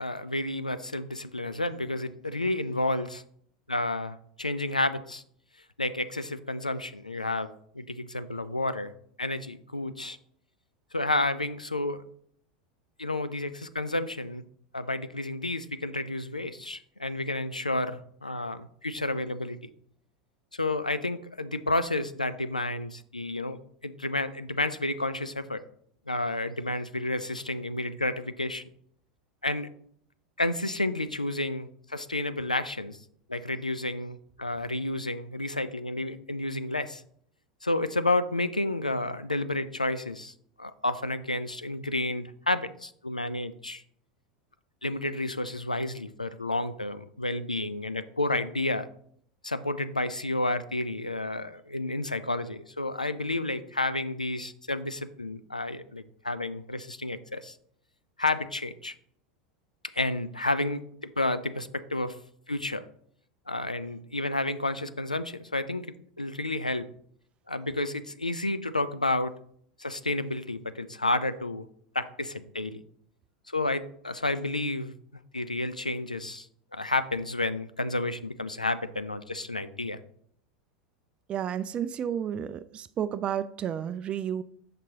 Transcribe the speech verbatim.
uh, very much self-discipline as well, because it really involves uh, changing habits like excessive consumption. You have you take example of water, energy, goods. So having so you know these excess consumption, uh, by decreasing these we can reduce waste and we can ensure uh, future availability. So I think uh, the process that demands the you know it, demand, it demands very conscious effort. Uh, it demands very resisting immediate gratification and consistently choosing sustainable actions like reducing, uh, reusing, recycling, and, e- and using less. So it's about making uh, deliberate choices, uh, often against ingrained habits to manage limited resources wisely for long term well being, and a core idea supported by C O R theory uh, in, in psychology. So I believe like having these self discipline, uh, like having resisting excess, habit change, and having the, per- the perspective of future, uh, and even having conscious consumption. So I think it will really help, uh, because it's easy to talk about sustainability, but it's harder to practice it daily. So I so I believe the real changes uh, happens when conservation becomes a habit and not just an idea. Yeah, and since you uh, spoke about uh, reuse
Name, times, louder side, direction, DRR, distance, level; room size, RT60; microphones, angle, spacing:
voice 1, 0.0-3.2 3.7-5.2 5.8-8.9 9.2-10.2 10.9-12.0 13.0-14.4 14.7-19.6 20.5-25.6 26.1-28.7 29.4-29.7 30.4-33.0 33.3-37.0 37.6-40.3 40.6-43.8 44.8-48.9 49.4-57.6 58.2-58.9 59.9-62.2 62.5-62.9 63.5-66.9 67.5-69.3 69.8-71.7 71.9-72.8 73.5-74.9 75.3-76.5 76.7-80.0, left 2 dB, 90° left, 13 dB, 0.4 m, -31 dB
voice 2, 81.3-84.4, right 9 dB, 25° right, 13 dB, 0.3 m, -31 dB
6.7 x 5.9 x 2.8 m, 0.63 s
figure-of-eight pair, 85°, 4 cm